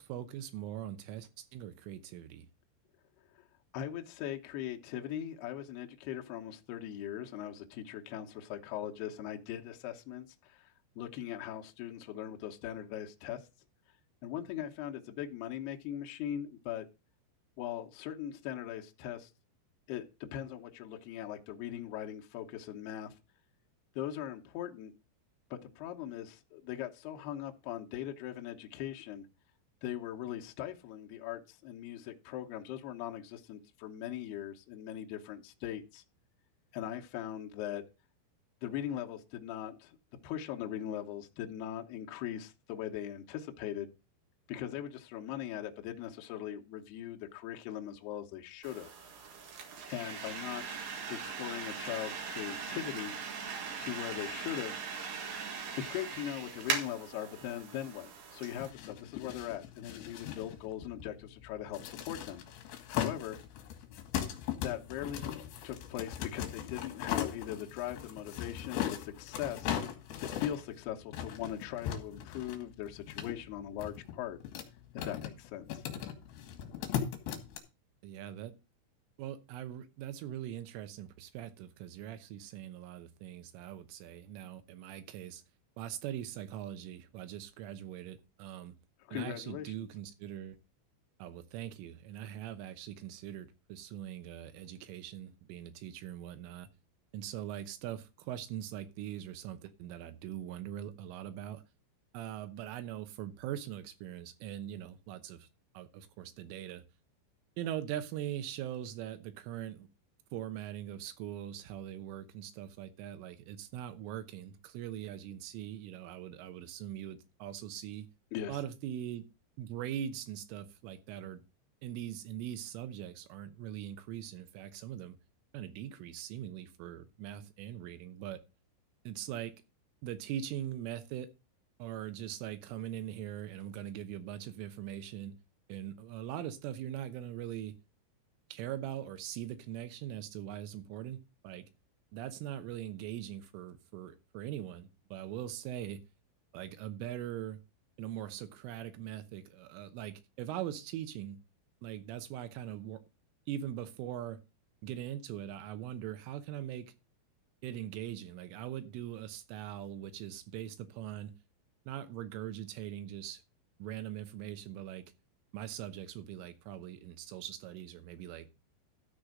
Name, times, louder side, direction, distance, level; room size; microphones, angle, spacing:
voice 1, 0.0-2.5 78.0-78.5 79.2-85.4 85.8-88.7 89.1-90.6 91.2-96.7 97.1-101.6 102.1-105.5 105.7-106.8 107.6-109.9 110.3-118.1 118.5-119.3 119.6-121.4 121.8-125.2 125.5-128.4 129.1-129.5 130.0-131.3 131.8-135.3 135.7-137.7 138.5-141.2 141.4-141.6 142.1-146.0 146.5-147.6 148.0-151.4 151.8-153.0 153.5-154.4 154.8-156.9 157.6-161.3 161.9-163.4 163.8-165.0 165.5-168.5, right 11 dB, 80° right, 3.4 m, -41 dB
voice 2, 3.7-10.7 11.0-13.4 14.2-16.9 17.6-19.3 19.9-23.1 24.0-24.9 25.5-29.3 29.8-36.0 36.7-37.8 38.6-40.0 40.2-43.9 44.5-48.9 49.9-50.6 51.1-53.1 53.8-54.7 55.8-62.4 62.9-63.4 64.6-65.2 65.6-69.8 70.2-74.4 74.9-75.8 89.1-89.7 118.3-118.6, left 11 dB, 80° left, 2.3 m, -40 dB
sound 1, 48.6-58.7, right 6 dB, 60° right, 2.8 m, -40 dB
sound 2, 58.6-77.6, left 10 dB, 65° left, 3.2 m, -39 dB
13.0 x 4.5 x 6.3 m
omnidirectional pair, 6.0 m